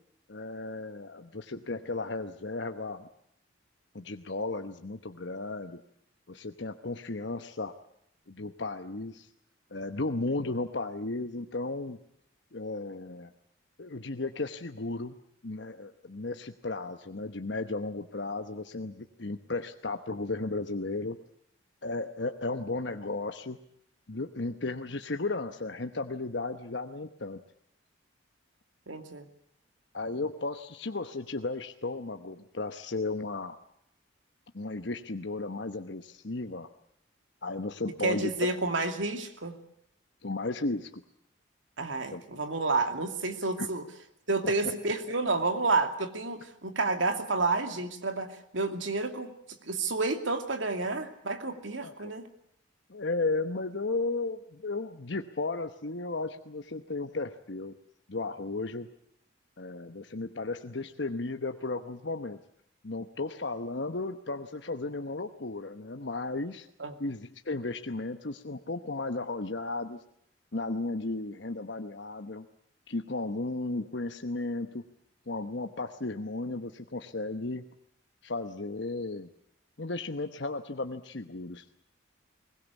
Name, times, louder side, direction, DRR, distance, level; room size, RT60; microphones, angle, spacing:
voice 1, 0.3-3.1 3.9-5.8 6.3-7.7 8.3-9.3 9.7-12.0 12.5-13.3 13.8-15.2 15.4-21.2 21.8-23.6 24.1-27.4 29.9-33.6 34.5-36.7 37.4-38.5 40.2-40.9 42.1-42.2 43.6-43.7 44.4-44.5 51.8-52.1 52.9-57.7 58.1-58.9 59.6-62.4 62.8-66.7 67.0-70.0 70.5-72.4 72.9-74.8 75.3-77.6 78.2-79.3 79.8-81.6, left 3 dB, 60° left, 7 dB, 1.1 m, -34 dB
voice 2, 28.9-29.3 38.0-39.6 41.8-43.8 44.3-49.3 49.6-52.3 66.8-66.9, right 3 dB, 75° right, 7 dB, 2.7 m, -30 dB
22.0 x 20.5 x 8.3 m, 0.74 s
head